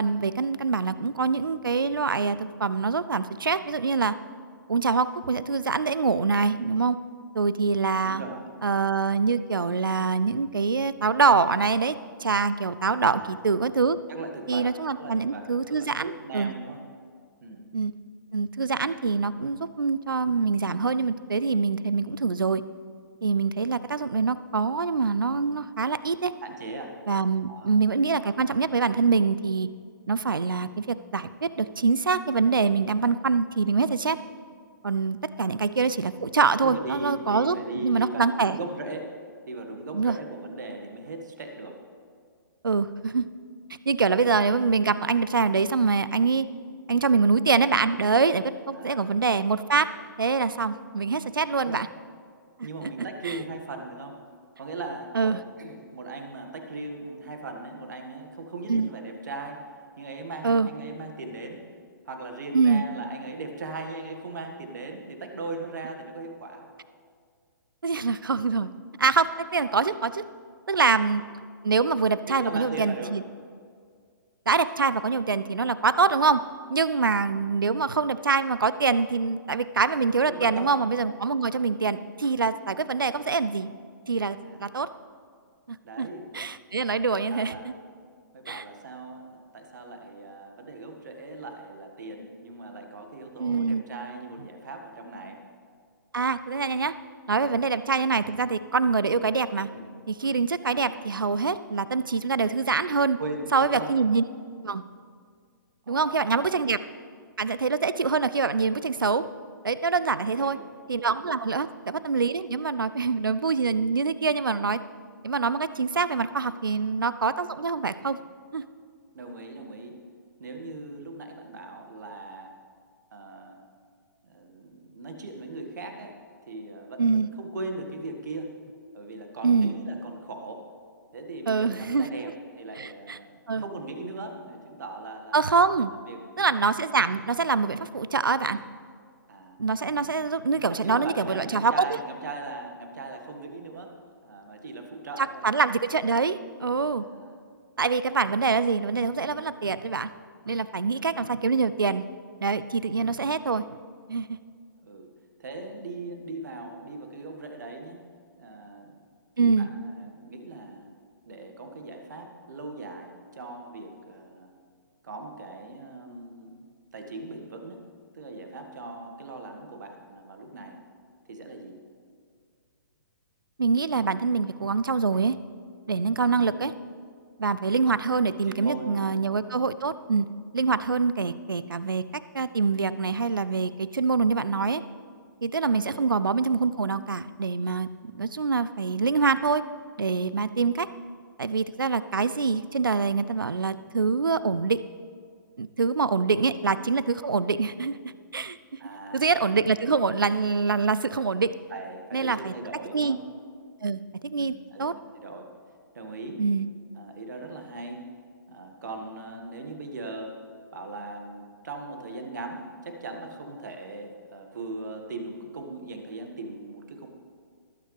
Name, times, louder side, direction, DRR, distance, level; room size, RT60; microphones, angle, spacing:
voice 1, 0.0-4.2 4.7-7.0 7.3-8.2 8.6-14.0 14.5-16.5 17.7-17.9 18.3-22.6 23.2-26.3 27.1-29.7 30.1-34.2 34.8-38.6 39.9-40.2 42.6-43.2 43.9-46.5 46.9-49.9 50.2-51.9 52.8-52.9 55.1-55.4 58.7-58.9 60.4-60.7 62.5-62.8 67.8-68.7 69.0-70.2 70.7-71.2 71.6-73.2 74.5-76.4 76.7-83.7 84.1-84.9 85.7-86.1 86.3-87.7 88.5-88.6 93.4-93.8 96.1-96.9 97.3-99.7 100.1-103.2 103.5-104.2 104.6-104.8 105.9-106.8 107.4-109.2 109.6-110.6 110.9-114.8 115.2-118.2 118.5-118.6 127.0-127.3 129.4-129.7 131.5-132.2 132.8-133.2 133.5-133.7 135.3-135.9 136.4-138.6 139.6-141.9 145.4-147.1 147.8-150.1 150.5-152.0 152.4-153.7 154.1-154.4 159.4-159.7 173.6-175.4 175.9-176.7 177.4-180.3 180.5-184.8 185.4-189.6 190.0-190.9 191.4-194.8 195.6-197.9 198.3-198.6 199.1-201.5 202.1-202.5 202.9-203.2 203.8-204.0 204.3-204.5 204.8-204.9 206.4-206.7, right 5 dB, 75° right, 15 dB, 0.5 m, -25 dB
voice 2, 8.0-8.5 13.1-13.5 14.1-16.8 17.4-17.7 26.4-27.0 27.5-27.7 35.3-35.6 36.6-39.1 39.5-41.8 44.0-44.2 48.7-49.1 51.6-51.8 52.6-54.2 54.6-61.7 62.0-66.7 69.6-69.8 70.7-70.8 72.3-73.1 80.3-80.7 81.6-81.7 84.4-84.9 85.8-86.3 87.1-87.6 88.3-95.4 99.7-99.9 100.6-101.1 103.2-104.0 105.9-106.6 110.2-110.7 111.5-111.8 119.1-120.0 120.4-122.5 123.1-123.7 124.2-126.1 126.5-128.6 128.9-130.7 131.1-132.3 132.6-135.4 135.9-136.2 139.3-139.6 140.7-143.9 144.2-145.5 147.0-147.4 150.9-151.2 154.8-155.1 155.4-158.0 158.4-159.0 159.4-160.9 161.3-164.5 165.0-166.6 166.9-167.8 168.1-170.8 171.3-171.8 176.4-176.5 178.4-179.2 185.8-186.0 196.4-196.5 198.8-199.3 201.7-203.2 204.4-205.5 205.9-206.4 206.9-208.1 208.5-210.4 210.7-217.1, right 2 dB, 55° right, 4 dB, 1.7 m, -39 dB
20.5 x 9.3 x 3.3 m, 2.1 s
figure-of-eight pair, 125°, 11 cm